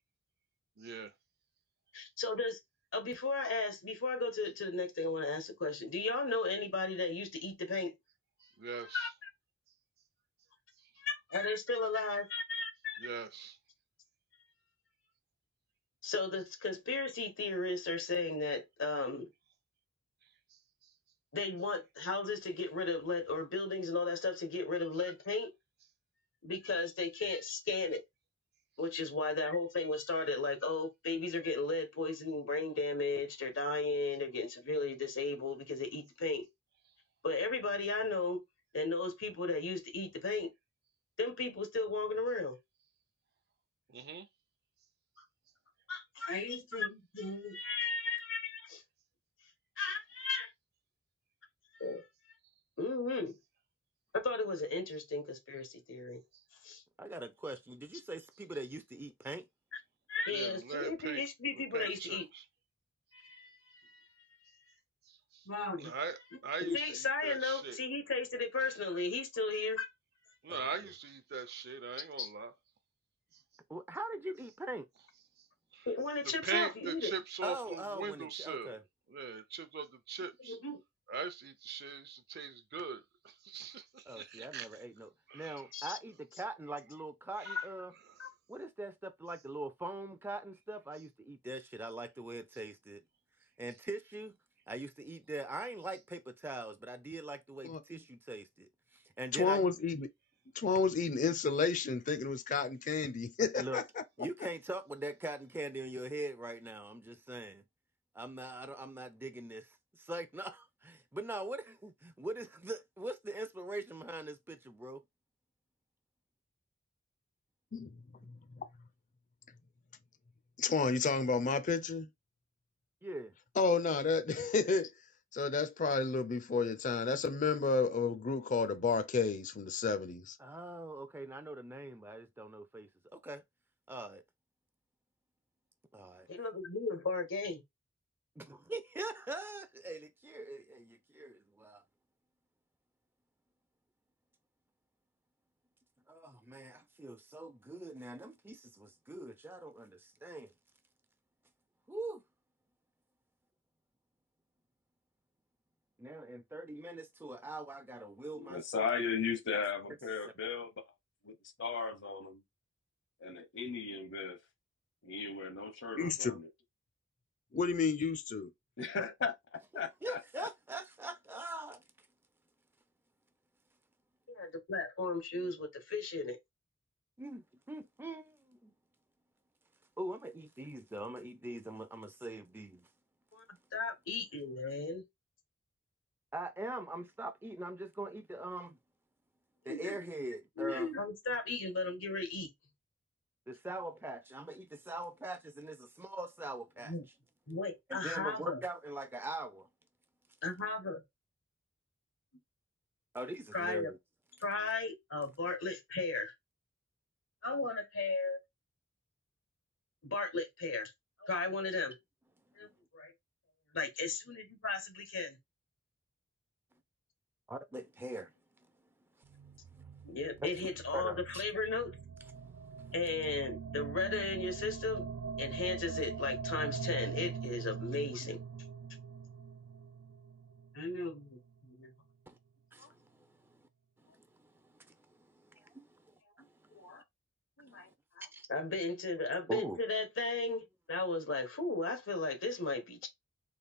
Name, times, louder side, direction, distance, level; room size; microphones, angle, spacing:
voice 1, 0.8-1.1 8.6-9.0 13.0-13.6 43.9-44.3 60.3-61.2 61.7-62.4 65.1-65.4 65.8-67.8 70.4-72.5 75.7-75.9 76.4-78.7 79.1-80.6 81.1-84.7 85.3-85.6 87.4-87.6, right 5 dB, 55° right, 0.6 m, -41 dB
voice 2, 1.9-2.6 2.9-7.9 8.8-9.1 11.0-13.1 16.0-19.3 21.3-25.5 26.4-28.0 28.8-36.5 37.2-38.4 38.7-40.5 41.2-42.6 45.9-48.8 49.8-50.5 51.7-52.1 52.8-53.4 54.1-56.2 56.6-56.8 60.1-62.3 63.1-64.0 65.5-65.9 66.3-69.9 72.2-72.3 75.9-77.1 80.4-80.8 85.7-86.0 87.5-87.6 88.2-88.3 136.3-137.6 174.3-176.4 183.3-183.4 183.7-185.0 189.7-190.0 190.6-192.5 196.8-197.0 197.5-198.6 200.4-201.0 203.5-203.9 204.4-206.3 207.4-208.4 210.0-210.9 211.2-211.9 212.6-213.1 213.7-215.4 220.0-221.9 222.9-225.1 225.4-228.4 230.8-231.4 231.7-231.9 232.8-232.9 236.7-237.0 237.6-237.9 238.2-243.1, left 3 dB, 85° left, 1.1 m, -35 dB
voice 3, 57.0-59.5 70.5-70.7 73.7-74.9 77.4-78.8 84.1-87.9 88.5-93.0 93.6-94.3 94.7-99.6 103.6-103.8 104.2-107.6 108.1-115.0 123.0-123.3 130.4-133.4 133.9-134.2 135.9-136.3 138.4-141.8 146.1-150.5 151.9-152.2 156.0-158.9 160.2-160.3 169.7-171.8 177.2-178.7 180.0-182.9 186.3-188.8 189.7-190.9 193.5-196.9 197.9-199.7 203.1-204.0 217.5-218.3 219.5-219.9 220.4-221.4 228.2-228.3 232.3-232.4 232.7-233.6 234.0-237.0 237.7-237.8 238.3-238.5 239.5-239.8, right 2 dB, 10° right, 0.4 m, -43 dB
voice 4, 99.3-100.1 100.6-103.8 117.7-118.0 120.6-122.1 123.6-124.9 125.3-130.4 166.0-166.4 167.5-168.5, left 4 dB, 40° left, 0.5 m, -31 dB
voice 5, 158.3-160.8 161.2-162.4 163.2-164.4 165.0-166.5 168.8-170.5, left 5 dB, 65° left, 0.9 m, -37 dB
sound 1, 219.2-231.5, right 6 dB, 90° right, 0.3 m, -43 dB
4.0 x 2.4 x 3.5 m
head